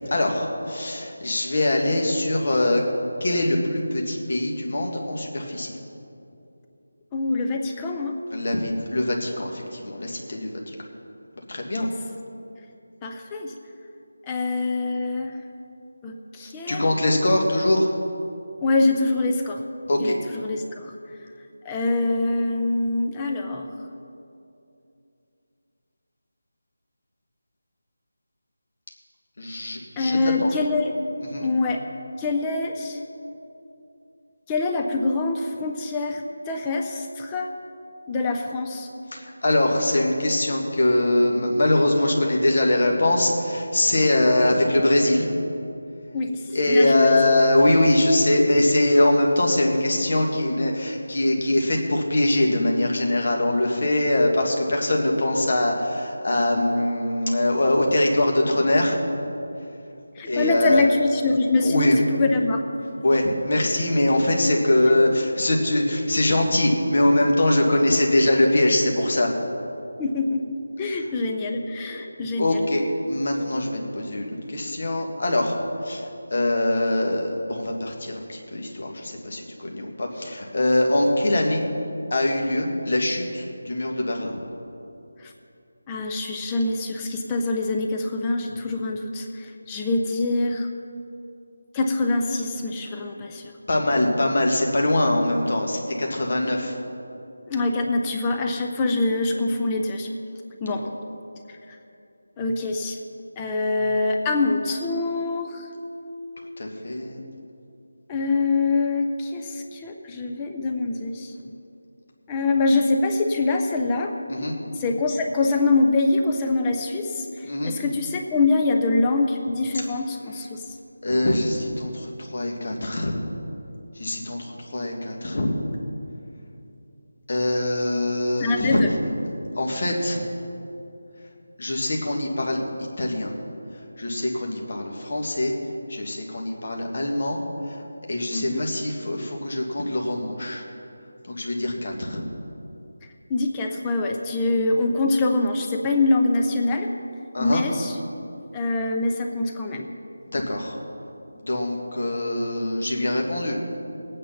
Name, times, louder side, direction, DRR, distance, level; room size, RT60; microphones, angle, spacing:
voice 1, 0.1-2.8 3.2-5.7 8.3-10.7 11.5-11.9 16.4-17.9 19.9-20.2 29.4-30.5 31.2-31.5 39.1-45.3 46.5-59.0 60.3-60.8 61.6-62.0 63.0-69.3 70.8-71.0 71.8-72.1 72.4-81.7 82.1-84.3 93.7-96.7 100.7-100.9 106.6-107.2 114.3-114.5 117.4-117.7 121.0-123.3 124.0-125.5 127.3-128.8 129.6-130.2 131.6-132.6 133.0-133.3 134.0-135.5 135.9-137.4 137.7-137.8 138.1-140.6 141.3-142.2 147.3-147.6 150.3-150.8 151.4-153.6, left 1 dB, 35° left, 0 dB, 1.8 m, -22 dB
voice 2, 7.1-8.2 11.8-11.9 13.0-13.5 14.3-15.4 16.0-16.8 18.6-19.6 20.0-20.2 20.4-20.9 21.6-23.7 30.0-30.9 31.4-31.8 32.2-33.0 34.5-37.5 38.1-38.9 46.1-47.2 60.2-62.7 70.0-72.7 85.2-85.3 85.9-90.7 91.7-93.5 97.5-100.1 100.6-100.9 101.7-101.8 102.4-103.0 103.4-105.7 108.1-111.3 112.3-114.2 114.8-120.6 128.4-128.9 138.3-138.6 143.3-146.9 147.4-148.0 148.3-149.9, left 2 dB, 10° left, 3 dB, 0.4 m, -24 dB
18.5 x 9.1 x 5.7 m, 2.7 s
figure-of-eight pair, 180°, 0 cm